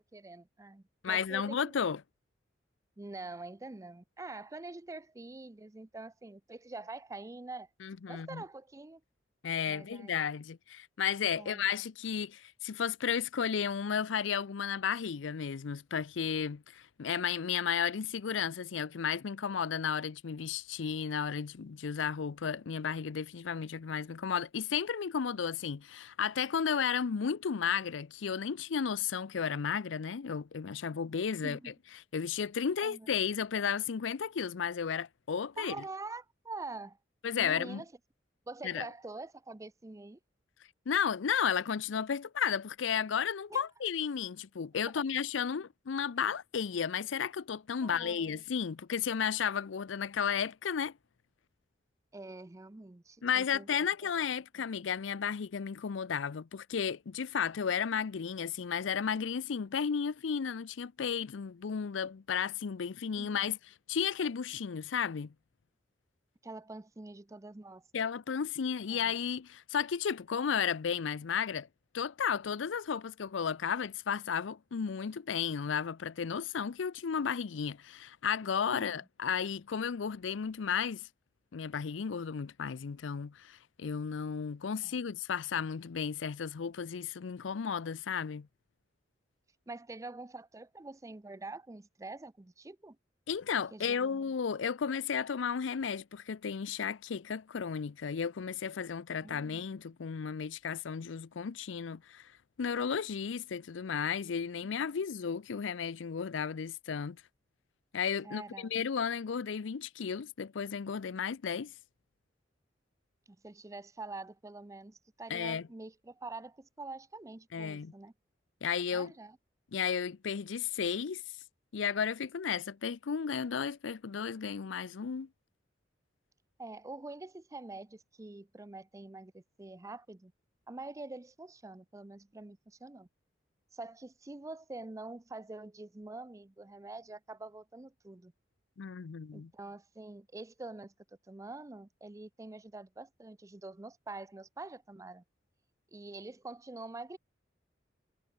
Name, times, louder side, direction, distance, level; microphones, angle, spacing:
voice 1, 0.1-1.8 3.0-7.7 8.1-9.0 9.7-10.2 11.4-11.6 31.4-31.7 32.8-33.1 35.6-37.0 37.4-37.9 38.5-40.2 43.5-43.6 44.9-45.0 47.8-48.4 52.1-53.7 54.0-54.1 63.2-63.4 66.4-67.8 68.9-69.1 78.7-79.0 84.8-84.9 89.7-93.0 93.7-94.3 99.2-99.7 104.6-104.7 108.2-108.7 113.3-118.1 118.9-119.4 126.6-130.3 130.7-133.1 133.7-138.3 139.3-140.9 141.3-145.2 145.9-147.2, right 2 dB, 15° right, 0.5 m, -46 dB
voice 2, 1.0-2.0 7.8-8.4 9.4-31.6 32.1-35.8 37.2-37.8 38.6-38.9 40.9-50.9 53.2-63.6 63.9-65.3 67.9-71.7 71.9-81.1 81.5-88.5 93.3-102.2 102.6-107.2 107.9-111.7 115.3-115.7 117.5-117.9 118.6-119.1 119.7-121.2 121.7-125.3 138.8-139.5, left 7 dB, 85° left, 0.5 m, -33 dB
head